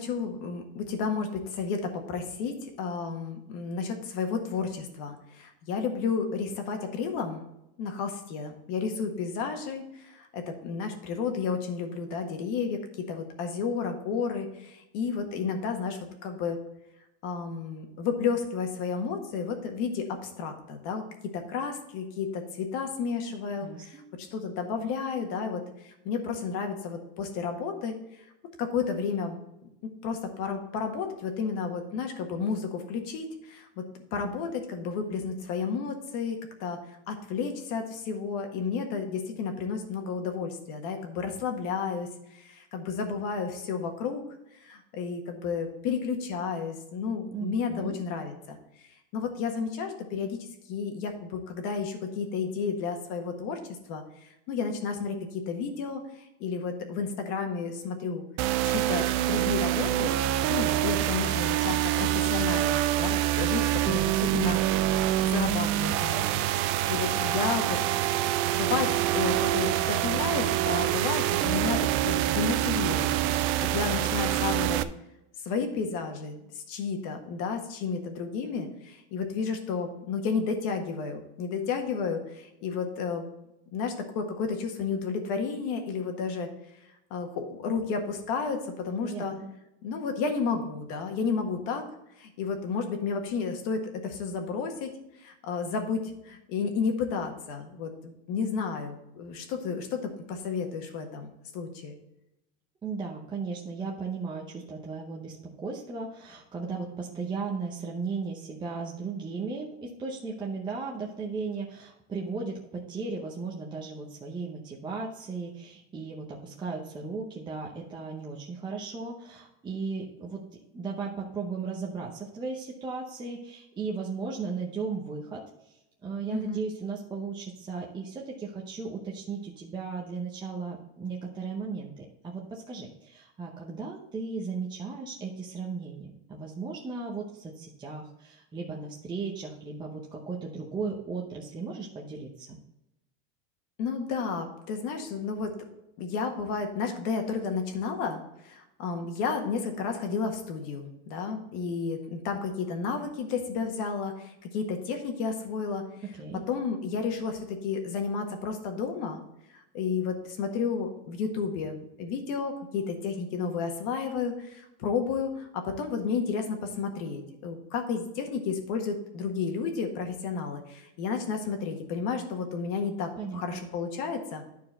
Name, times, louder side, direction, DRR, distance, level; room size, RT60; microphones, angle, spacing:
voice 1, 0.0-7.4 7.8-12.8 13.0-16.6 17.2-21.0 21.3-28.2 28.6-29.4 30.0-33.7 34.1-36.8 37.1-44.2 44.5-48.9 49.1-53.6 53.9-54.0 54.5-58.2 58.6-60.1 60.5-64.6 65.3-66.5 66.9-67.8 68.5-74.8 75.4-83.3 83.7-86.5 87.1-89.3 89.8-91.9 92.2-94.9 95.2-101.9 126.3-126.7 143.8-145.5 146.0-155.8 156.5-159.2 159.5-174.5, left 5 dB, 50° left, 4 dB, 1.6 m, -32 dB
voice 2, 23.6-24.0 47.3-48.0 89.0-89.5 102.8-120.4 120.7-125.4 126.0-142.6 156.2-156.4 173.2-173.4, right 4 dB, 15° right, -2 dB, 0.8 m, -36 dB
sound 1, 58.4-74.8, right 14 dB, 40° right, 0.4 m, -26 dB
11.5 x 4.6 x 4.3 m, 0.88 s
supercardioid pair, 160°, 33 cm